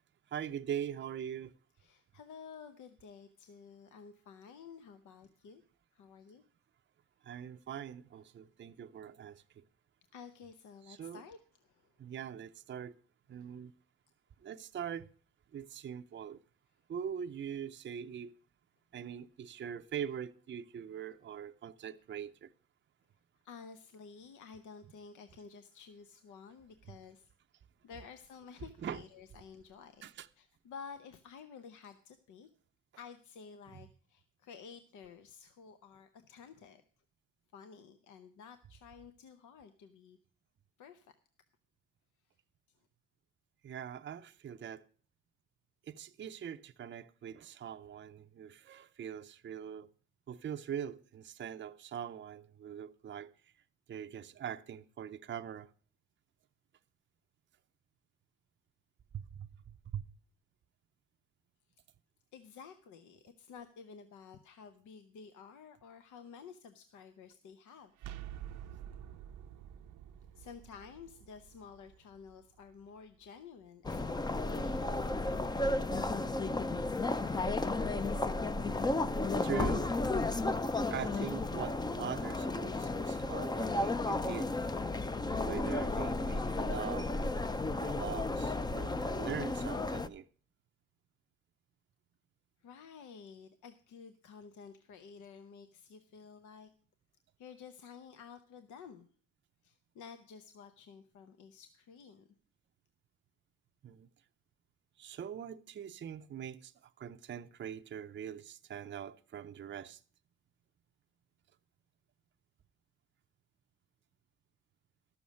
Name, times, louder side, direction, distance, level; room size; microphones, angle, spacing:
voice 1, 0.3-1.5 7.2-9.6 10.8-11.2 12.0-13.0 13.3-13.7 14.4-15.1 15.5-16.4 16.9-18.3 18.9-22.5 28.8-29.0 30.0-30.3 43.6-44.8 45.8-49.9 50.3-53.3 53.9-55.7 59.1-59.5 59.9-60.1 79.4-79.9 80.9-84.5 85.4-87.1 87.8-90.3 103.8-104.1 105.0-110.0, right 9 dB, 40° right, 0.6 m, -42 dB
voice 2, 1.8-5.6 5.9-6.4 10.1-11.9 23.4-27.3 27.8-32.5 33.0-36.8 37.5-40.2 40.8-41.1 62.3-67.9 70.3-75.2 92.6-96.7 97.4-99.1 99.6-102.3, left 6 dB, 75° left, 0.9 m, -52 dB
sound 1, 68.0-73.7, right 11 dB, 85° right, 0.7 m, -49 dB
People on the street - downtown area, 73.8-90.1, left 2 dB, 15° left, 0.5 m, -33 dB
12.5 x 7.1 x 6.3 m
cardioid pair, 90°, 30 cm